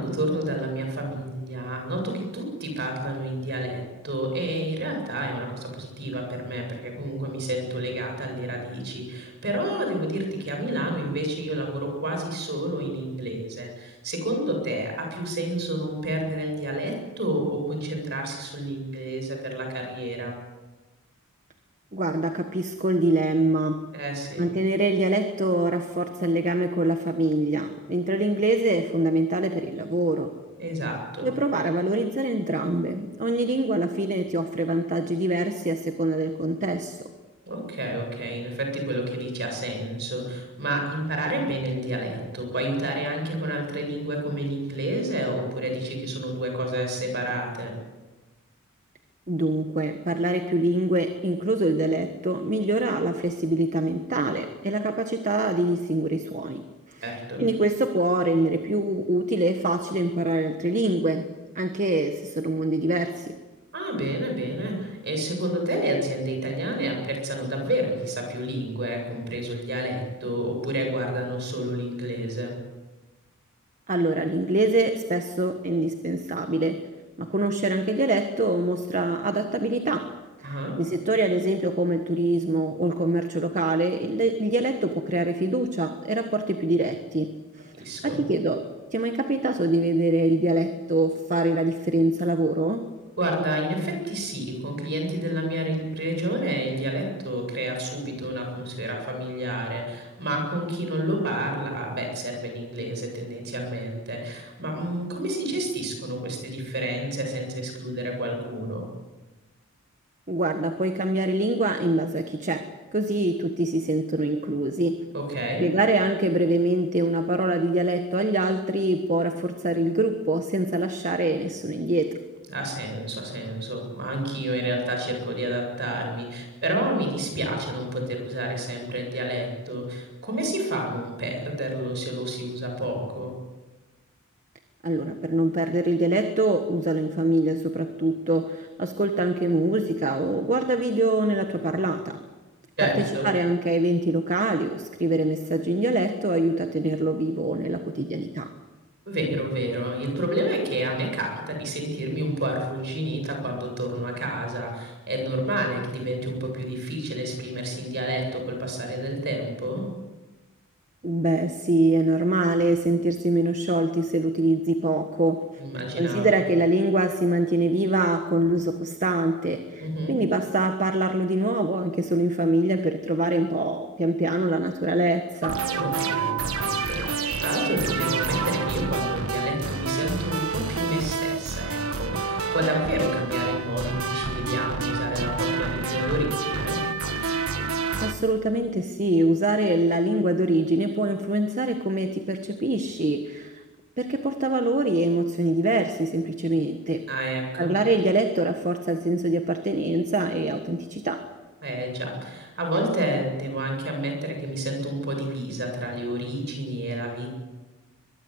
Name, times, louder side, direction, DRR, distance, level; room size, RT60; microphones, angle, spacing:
voice 1, 0.0-20.4 23.9-24.5 30.6-31.3 37.5-47.8 57.0-57.4 63.7-72.6 80.4-80.8 87.8-88.2 93.2-108.9 115.1-115.6 122.5-133.3 142.8-143.3 149.1-159.8 165.6-166.3 169.8-170.2 175.7-186.8 197.1-197.7 201.6-207.3, right 1 dB, 50° right, 4 dB, 7.9 m, -29 dB
voice 2, 21.9-23.8 24.4-30.3 31.2-37.0 49.3-56.6 56.9-57.1 57.4-61.3 61.5-63.3 73.9-76.8 77.2-80.1 80.4-87.3 87.6-87.7 88.0-92.8 110.3-112.7 112.9-115.0 115.6-122.2 134.8-142.2 142.8-148.5 161.0-165.4 166.0-175.6 188.0-193.6 194.0-197.0 197.6-201.2, right 1 dB, 35° right, 7 dB, 1.4 m, -24 dB
sound 1, 175.4-188.1, right 5 dB, 85° right, 1.5 m, -28 dB
23.5 x 22.5 x 8.1 m, 1.2 s
head